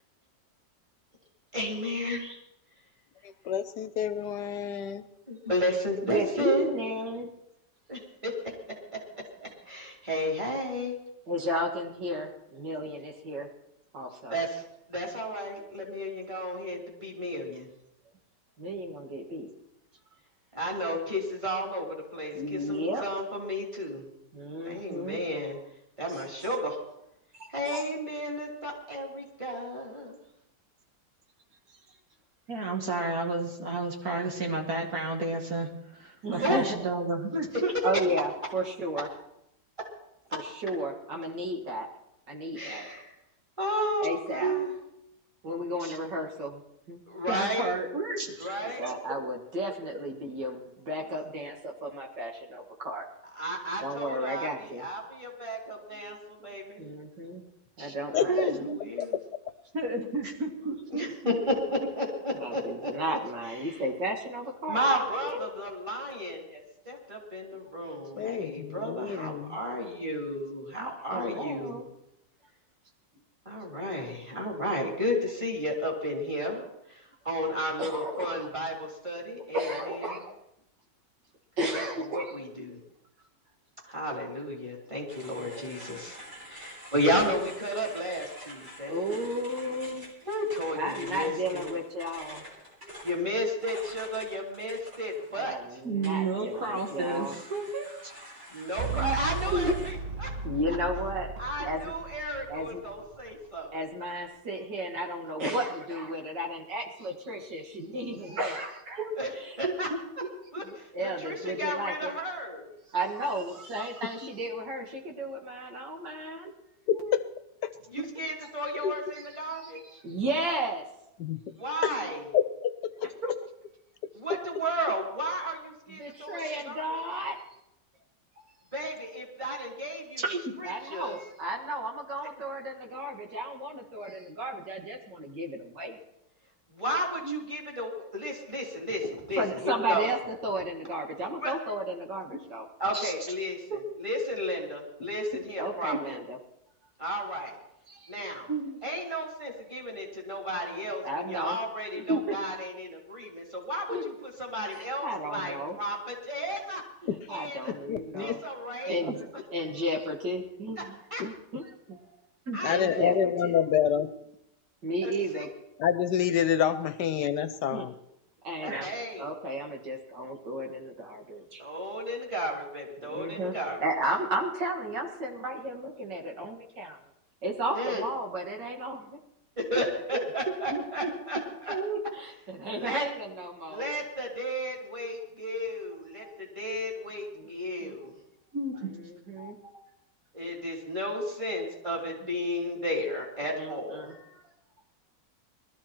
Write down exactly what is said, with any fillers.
Amen. Blessings, everyone. Blessings, blessings. Hey, hey. As y'all can hear, Million is here also. That's that's all right. Let Million go ahead to be Million. Million gonna get beat. I know, kisses all over the place. Kiss some yep. some for me too. Mm-hmm. Amen. That's my sugar. Hey, Minister Erica. Yeah, I'm sorry. I was I was practicing my background dancing. I pushed over. Oh yeah, for sure. For sure. I'm gonna need that. I need that. Oh, ASAP. When we go into rehearsal. Right. Right. I, I will definitely be your backup dancer for my Fashion Nova card. I, I don't worry, I got I'll be, you. I'll be your backup dancer, baby. Mm-hmm. I don't mind. No, not mine. You say Fashion Nova card? My brother, the lion, has stepped up in the room. Hey, brother, how are you? How are you? All right, all right. Good to see you up in here on our little fun Bible study. Amen. That's what we do. Hallelujah. Thank you, Lord Jesus. Well, y'all know we cut up last Tuesday. Ooh, I'm not dealing with y'all. You missed it, sugar. You missed it, but no crosses. No crosses. I knew it. You know what? I as, knew Eric as, was gonna say something. As mine sit here and I don't know what to do with it. I didn't ask Latricia if she needed it. Latricia got like rid of hers. I know. Same thing she did with her. She could do with mine. I don't mind. You scared to throw yours in the garbage? Yes. Why? What the world? Why are you scared to throw it in the garbage? Baby, if I done gave you the scriptures. I know. I know. I'm going to go and throw it in the garbage. I don't want to throw it in the garbage. I just want to give it away. Why would you give it away? Listen, listen, listen. listen For somebody else to throw it in the garbage. I'm going to go throw it in the garbage, though. Okay, listen. Listen, Linda. Listen here, okay, promise. Linda. All right. Now, ain't no sense of giving it to nobody else. I know. You already know God ain't in agreement. So why would you put somebody else like prophetess in disarray? In, in jeopardy. I didn't, I didn't want no better. Me either. I just needed it off my hand, that's all. And, hey. Okay, I'm going to just go throw it in the garbage. Throw it in the garbage, baby. Throw mm-hmm. it in the garbage. I'm, I'm telling you, I'm sitting right here looking at it on the counter. It's off mm. the wall, but it ain't on. It ain't hanging no more. Let the dead weight go. Let the dead weight go. Mm-hmm. It is no sense of it being there at all.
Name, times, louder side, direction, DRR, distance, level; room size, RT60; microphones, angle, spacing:
voice 1, 1.5-2.4 5.3-6.7 7.9-8.3 9.4-11.0 14.3-14.6 14.9-17.7 20.5-24.1 24.6-25.6 26.0-26.8 27.5-30.2 36.4-36.6 40.3-40.4 42.6-43.1 43.6-44.7 47.1-47.7 48.4-48.9 53.3-56.2 56.4-56.9 58.1-59.1 60.9-62.9 63.5-63.8 64.7-66.6 66.9-71.8 73.5-80.2 81.7-82.8 83.9-89.0 90.3-91.7 93.0-95.8 98.5-100.3 101.4-103.8 109.2-109.3 109.6-109.9 110.5-110.6 111.0-112.7 117.9-119.8 121.6-122.2 124.2-127.0 128.7-130.2 130.6-131.2 136.7-140.1 141.4-141.5 142.8-146.2 147.0-147.6 148.1-148.5 148.8-156.8 157.3-157.7 158.2-159.0 161.1-161.2 162.5-163.0 165.0-165.4 168.6-169.3 171.6-173.8 177.7-178.0 179.6-181.7 182.7-183.0 183.7-186.2 186.6-188.1 190.3-194.1, equal, 15° right, -2 dB, 3.6 m, -33 dB
voice 2, 3.4-5.0 58.1-58.5 59.0-59.2 68.2-69.6 116.9-117.2 117.6-117.7 118.8-118.9 121.2-121.4 121.8-121.9 122.3-123.1 157.1-157.2 157.9-158.4 161.2-161.3 162.6-164.1 165.8-167.9, left 9 dB, 70° left, 12 dB, 1.3 m, -27 dB
voice 3, 6.0-7.3 11.3-13.5 13.9-14.4 18.6-19.5 22.3-23.0 24.3-25.2 26.1-26.2 27.3-27.8 36.2-36.8 37.8-39.1 40.3-41.9 42.3-42.9 44.0-44.5 45.4-46.6 46.9-47.0 48.6-53.1 53.8-54.9 55.9-56.0 56.8-57.4 57.8-58.6 62.3-65.4 70.8-71.8 77.8-78.5 79.5-80.3 81.6-82.4 85.4-85.9 88.9-90.1 90.8-92.4 95.3-97.4 98.9-99.2 99.5-99.8 100.3-101.3 101.6-101.8 102.5-102.8 103.7-109.0 109.4-109.6 110.6-112.1 112.9-116.5 119.1-119.2 119.5-120.9 125.9-127.4 130.6-136.0 139.4-142.7 145.6-146.4 147.9-148.3 151.0-151.6 151.9-152.4 153.9-154.0 154.7-155.8 157.0-158.4 158.9-159.2 159.5-162.0 162.7-163.6 164.8-165.5 167.7-167.9 168.4-168.9 169.2-171.6 173.0-177.0 177.4-179.2 182.1-183.9 186.2-186.3 187.3-188.0 188.8-189.7 193.6-194.4, right 1 dB, 75° right, 1 dB, 2.6 m, -34 dB
voice 4, 32.5-37.9 44.4-44.7 45.8-46.0 47.3-48.5 48.8-48.9 57.8-57.9 58.3-58.8 59.7-61.1 95.8-98.1 109.0-109.1 109.6-109.7 116.9-117.1 122.0-122.1 123.0-123.3 130.2-130.4 137.2-137.4 142.9-143.1 143.7-143.8 148.5-148.8 158.9-159.1 162.5-162.6 168.7-168.9 179.7-179.8 180.1-180.2 180.7-181.1 181.7-182.0 188.5-188.9, right 3 dB, 55° right, 1 dB, 2.7 m, -31 dB
sound 1, 85.1-95.5 96.0-99.9, equal, 40° right, 4.4 m, -47 dB
sound 2, 98.8-103.3, right 5 dB, 90° right, 0.3 m, -36 dB
21.0 x 13.5 x 4.4 m, 0.82 s
omnidirectional pair, 1.9 m